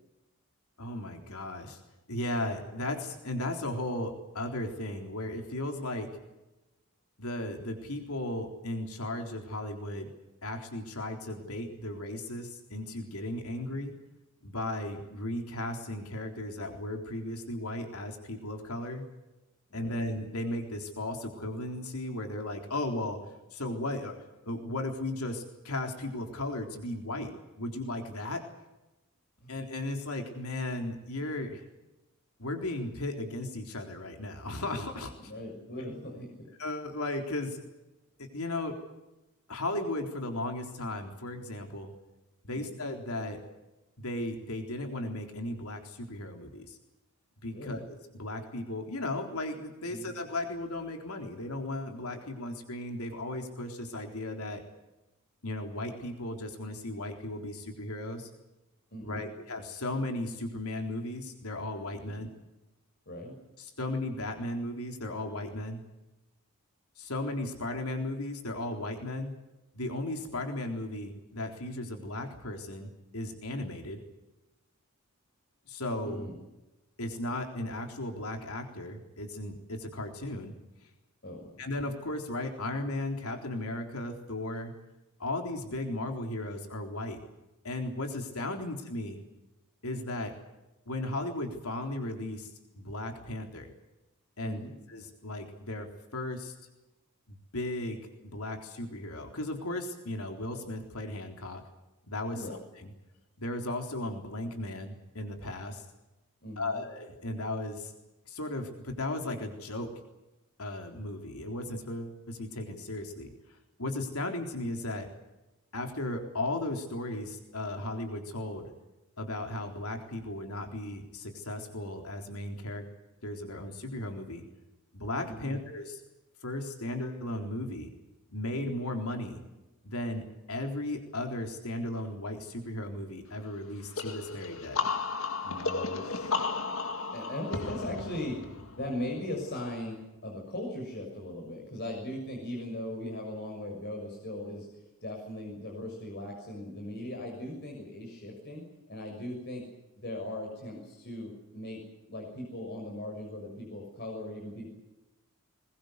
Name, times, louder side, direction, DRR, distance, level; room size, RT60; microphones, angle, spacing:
voice 1, 0.8-1.8 2.1-6.1 7.2-10.1 10.4-13.9 14.4-19.0 19.7-23.2 23.5-24.2 24.4-27.3 27.6-28.4 29.5-31.6 32.4-35.3 36.6-37.6 38.2-38.8 39.5-41.9 42.4-43.4 44.0-46.8 47.4-47.8 48.1-54.6 55.4-58.3 59.0-62.3 63.6-65.8 67.0-69.3 69.7-74.0 75.7-76.2 77.0-80.5 81.6-84.7 85.2-87.2 87.6-89.2 89.8-90.3 90.9-92.5 92.8-93.7 94.4-94.6 94.9-96.5 97.3-98.0 98.3-101.6 102.1-102.9 103.4-105.8 106.6-107.9 108.3-109.9 110.6-113.3 113.8-115.1 115.7-118.7 119.2-122.9 123.2-124.4 124.9-126.0 126.4-127.9 128.3-129.4 129.8-134.8, left 1 dB, 80° left, 4 dB, 3.8 m, -36 dB
voice 2, 35.2-36.3 42.5-42.8 47.5-47.8 49.9-50.1 58.9-59.3 62.0-62.1 63.1-63.4 76.0-76.3 81.2-81.5 94.4-94.7 102.3-102.5 106.4-106.8 125.3-125.5 135.4-136.3 137.1-138.4 138.7-144.7 145.0-149.6 150.0-151.8 152.1-154.7, left 1 dB, 50° left, 0 dB, 6.6 m, -39 dB
sound 1, 134.0-139.5, left 4 dB, 65° left, 2.1 m, -34 dB
22.5 x 21.5 x 8.2 m, 0.99 s
head